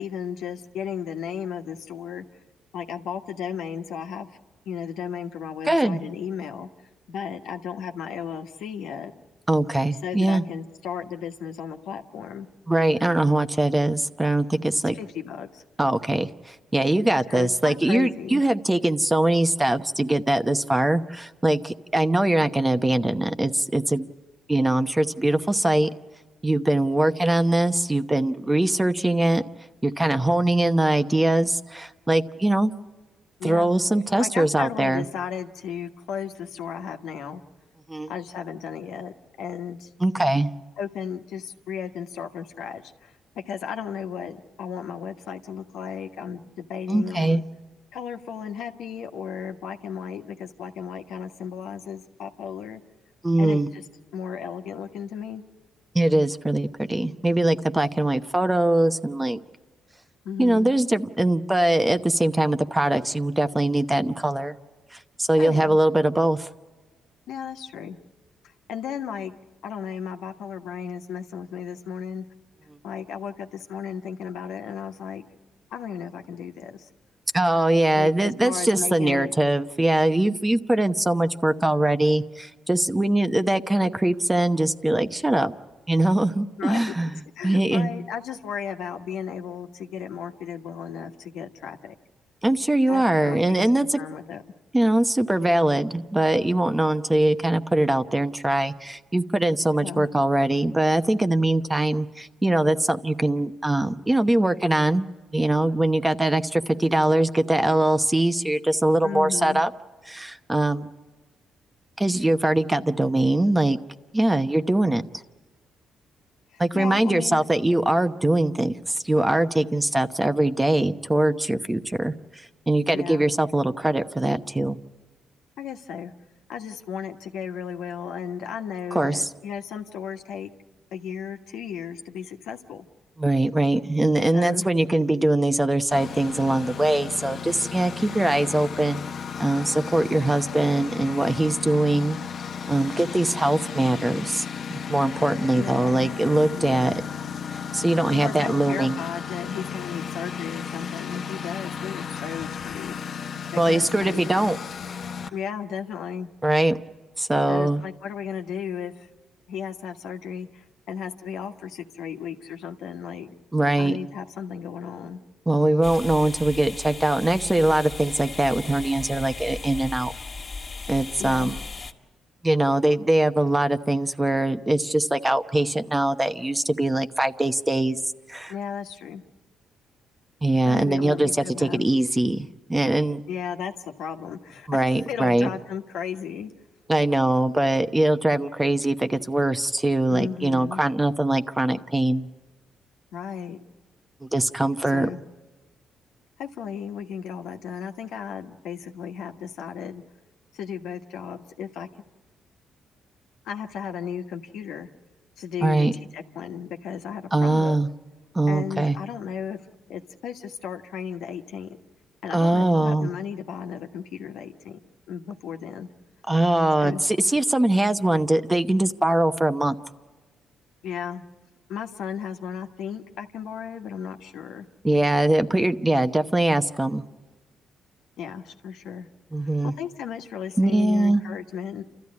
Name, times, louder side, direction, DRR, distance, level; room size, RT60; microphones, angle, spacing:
voice 1, 0.0-2.2 2.7-4.3 4.6-6.7 7.1-9.1 10.0-12.5 14.9-15.6 17.3-18.4 33.4-33.7 34.2-37.4 38.1-39.1 39.4-39.9 40.8-47.4 47.9-52.8 53.4-53.8 54.1-55.4 60.2-60.7 65.4-65.8 67.3-68.0 68.7-69.4 69.6-72.2 72.8-75.2 75.7-76.9 77.9-79.3 86.6-87.0 87.4-91.9 92.9-94.4 99.8-100.1 109.0-109.6 116.5-117.4 122.9-123.3 125.6-126.1 126.5-130.5 130.9-132.8 134.2-134.7 145.5-146.1 146.5-146.8 148.1-153.0 153.5-154.2 155.3-156.3 157.5-159.1 159.5-163.3 163.8-165.2 171.2-171.5 178.5-179.2 180.6-181.9 183.3-186.5 190.1-190.8 193.1-193.6 194.9-195.2 196.4-200.0 200.5-201.9 203.4-204.9 205.4-205.9 206.1-207.8 208.5-209.6 209.9-211.8 212.2-214.8 215.1-215.9 216.8-217.0 220.8-221.2 221.7-224.7 228.2-229.1 229.6-231.8, left 8 dB, 80° left, 5 dB, 1.4 m, -34 dB
voice 2, 5.7-6.0 9.5-10.4 12.7-15.0 15.8-24.1 24.5-25.9 26.4-29.4 29.8-32.7 33.4-35.0 37.9-38.1 40.0-40.5 46.9-47.4 53.2-53.7 55.9-59.4 60.4-64.6 64.9-66.5 77.3-85.5 85.9-87.1 87.4-87.9 92.4-94.0 94.7-105.1 105.3-109.7 110.1-110.9 112.0-113.8 114.1-115.0 116.6-124.8 128.9-129.3 133.2-139.1 139.4-142.2 142.7-144.5 144.7-146.9 147.5-149.0 153.6-154.6 156.4-156.8 157.2-157.9 163.5-164.0 165.5-170.1 170.9-171.6 172.4-178.0 178.3-178.5 180.4-183.2 184.7-185.5 186.9-192.3 194.2-195.1 205.6-205.9 207.3-207.9 208.3-209.0 212.3-213.1 216.3-219.8 224.8-227.0 229.3-229.7 230.6-231.2, right 1 dB, 15° right, 10 dB, 0.9 m, -22 dB
Engine, 135.9-155.3, left 7 dB, 55° left, 0.9 m, -34 dB
sound 1, 165.8-171.9, left 4 dB, 40° left, 2.0 m, -37 dB
29.0 x 14.0 x 9.6 m, 1.3 s
cardioid pair, 90°, 0 cm